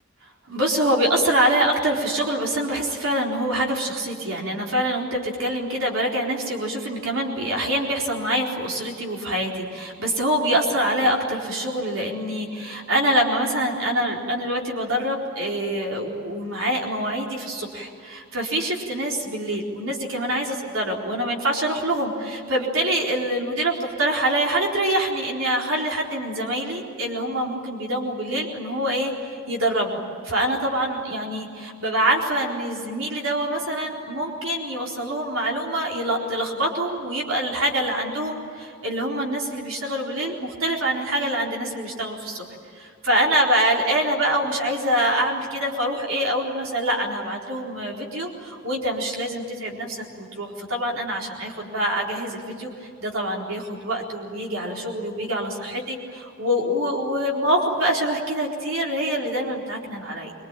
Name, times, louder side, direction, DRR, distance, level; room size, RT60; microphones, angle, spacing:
voice 1, 0.5-42.4 42.7-60.3, right 1 dB, 70° right, -1 dB, 4.2 m, -25 dB
25.5 x 23.0 x 9.0 m, 2.4 s
head